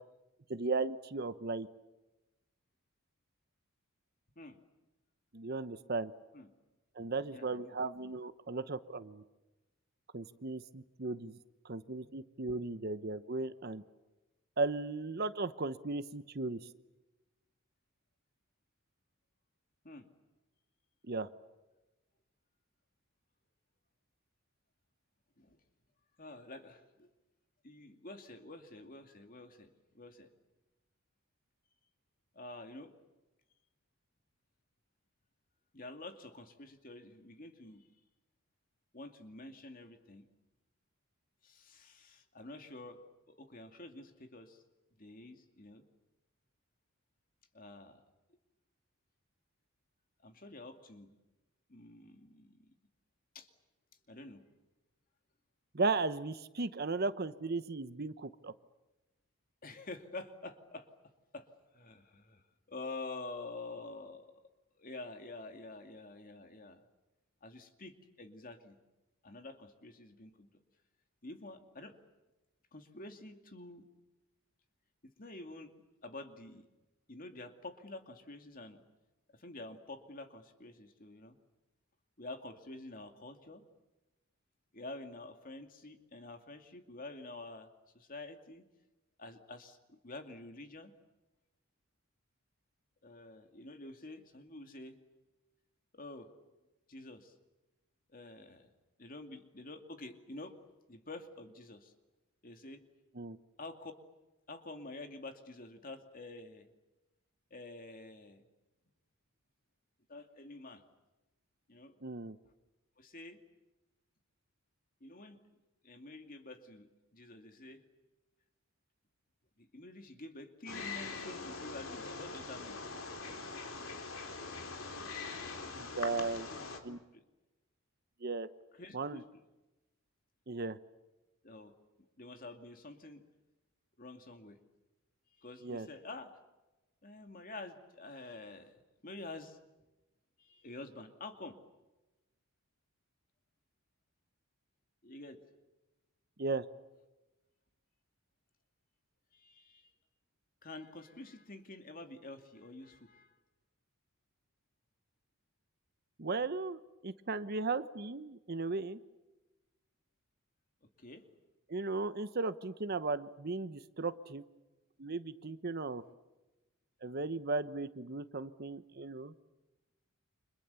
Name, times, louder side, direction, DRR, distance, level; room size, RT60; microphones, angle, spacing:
voice 1, 0.5-1.7 5.3-6.1 6.9-9.2 10.1-11.4 11.6-13.8 14.6-16.7 21.0-21.3 55.7-58.5 103.2-103.4 112.0-112.4 125.7-126.5 126.8-127.0 128.2-128.5 128.9-129.2 130.5-130.8 135.6-135.9 146.4-146.6 156.2-159.0 161.7-164.4 165.0-166.0 167.0-169.3, right 3 dB, 45° right, 13 dB, 0.9 m, -36 dB
voice 2, 7.3-7.7 12.0-12.2 19.8-20.1 25.4-25.6 26.2-27.1 27.6-30.3 32.3-32.9 35.7-37.9 38.9-40.3 41.4-43.0 43.3-44.6 45.0-45.8 47.5-48.0 50.2-51.1 51.7-52.7 53.3-53.5 54.1-54.4 59.6-60.9 61.3-64.4 64.8-66.8 67.4-68.8 69.2-70.5 71.2-72.0 72.7-73.8 75.2-75.8 76.0-76.7 77.1-78.8 79.3-81.4 82.2-83.6 84.7-87.7 87.9-88.6 89.2-90.9 93.0-95.0 95.9-96.3 96.9-97.3 98.1-98.7 99.0-100.6 100.9-101.9 102.4-102.8 103.6-103.9 104.5-106.7 107.5-108.4 110.1-110.8 111.7-111.9 113.0-113.4 115.0-115.4 115.8-117.8 119.6-122.8 126.2-127.2 128.8-129.3 131.4-131.7 132.2-133.2 134.0-134.6 135.4-136.4 137.0-138.7 139.0-139.6 140.4-141.6 145.0-145.4 149.3-149.9 150.6-153.3 160.8-161.2, left 2 dB, 40° left, 6 dB, 2.5 m, -48 dB
Wild animals, 120.7-126.8, left 4 dB, 65° left, 3.6 m, -43 dB
30.0 x 26.5 x 7.0 m, 1.1 s
head